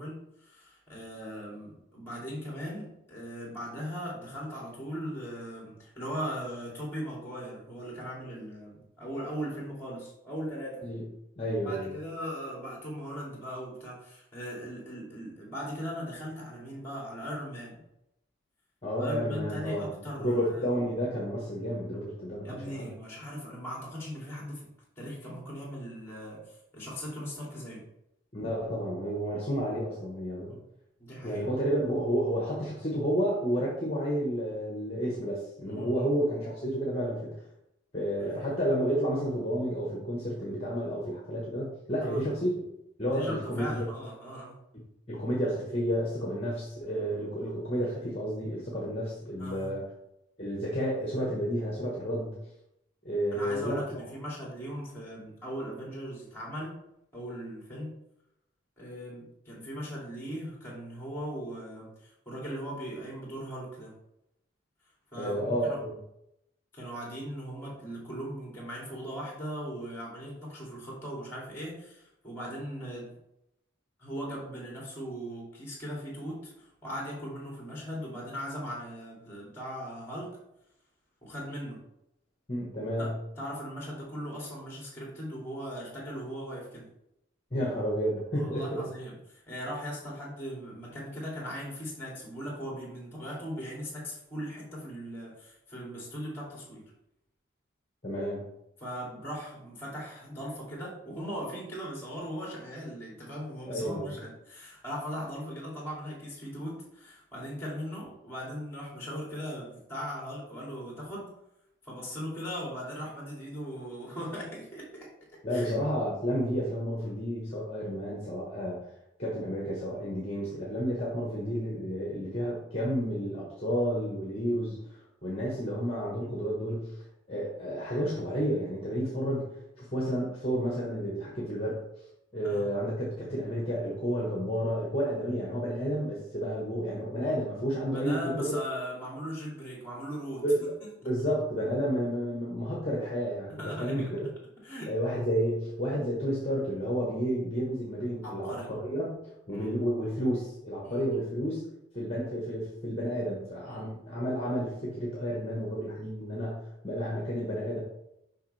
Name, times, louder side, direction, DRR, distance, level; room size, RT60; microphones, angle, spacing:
voice 1, 0.0-10.8 11.6-17.8 19.0-20.7 22.4-24.6 25.0-26.4 26.7-27.8 30.5-30.6 31.0-31.4 35.6-36.1 38.3-38.5 42.0-42.2 43.1-44.5 49.4-49.8 53.3-56.8 57.1-57.9 58.8-63.9 65.1-65.8 66.7-73.2 74.0-80.3 81.2-81.8 83.0-86.8 88.3-96.8 98.8-111.3 111.8-115.1 115.5-115.8 126.2-126.4 132.4-132.7 137.9-140.4 143.6-144.1 144.6-144.9 148.2-148.7 149.5-149.7 150.8-151.1 153.6-153.9, equal, 10° left, -4 dB, 2.7 m, -39 dB
voice 2, 11.4-11.9 18.8-22.5 22.8-22.9 28.3-30.6 31.2-37.4 37.9-42.5 43.0-43.9 45.1-49.9 50.4-52.4 53.0-53.8 65.2-66.0 82.5-83.2 87.5-88.9 98.0-98.5 103.6-104.1 115.4-118.8 119.2-127.0 127.3-131.8 132.3-138.6 140.4-140.7 141.0-144.3 144.9-149.1 149.5-151.6 151.9-157.8, equal, 30° left, -4 dB, 1.4 m, -31 dB
6.8 x 5.5 x 3.4 m, 0.82 s
head